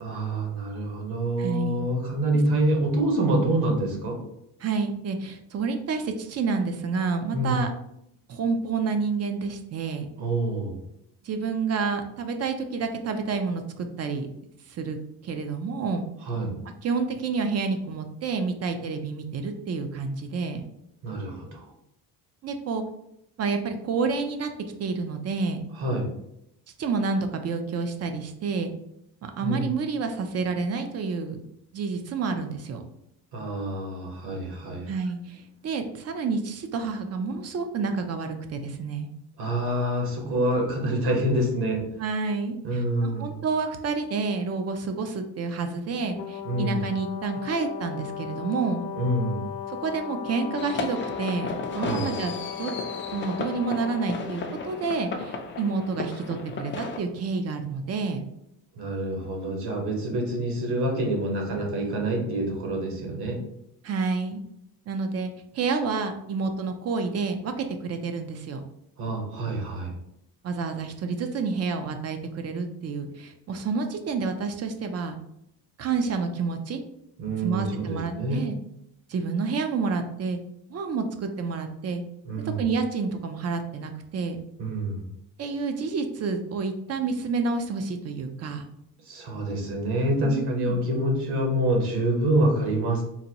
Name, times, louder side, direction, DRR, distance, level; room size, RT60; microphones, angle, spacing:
voice 1, 0.0-4.2 7.3-7.6 10.2-10.8 16.2-16.5 21.0-21.7 25.7-26.1 29.4-29.7 33.3-34.9 39.4-41.8 42.6-43.3 46.4-46.8 48.9-49.5 51.7-52.0 58.8-63.4 69.0-69.9 77.2-78.4 82.2-82.6 84.6-85.1 89.0-93.0, right 1 dB, 60° right, 1 dB, 1.2 m, -26 dB
voice 2, 1.4-1.8 4.6-7.7 8.3-10.1 11.2-14.3 14.7-15.0 15.2-16.0 16.8-20.6 22.4-22.8 23.4-24.5 24.8-25.6 26.8-28.7 29.2-31.4 31.7-32.8 34.9-39.1 42.0-48.9 49.7-52.3 52.6-52.7 53.1-58.2 63.8-64.4 64.9-68.6 70.4-75.2 75.8-76.8 77.4-78.6 79.1-80.4 80.7-82.0 82.4-84.4 85.4-88.6 90.2-90.8, right 4 dB, 35° right, 6 dB, 0.4 m, -29 dB
Brass instrument, 46.1-54.9, left 9 dB, 90° left, 0.7 m, -37 dB
sound 1, 50.6-57.0, left 4 dB, 30° left, 0.4 m, -34 dB
3.9 x 2.2 x 2.8 m, 0.79 s
cardioid pair, 105°, 44 cm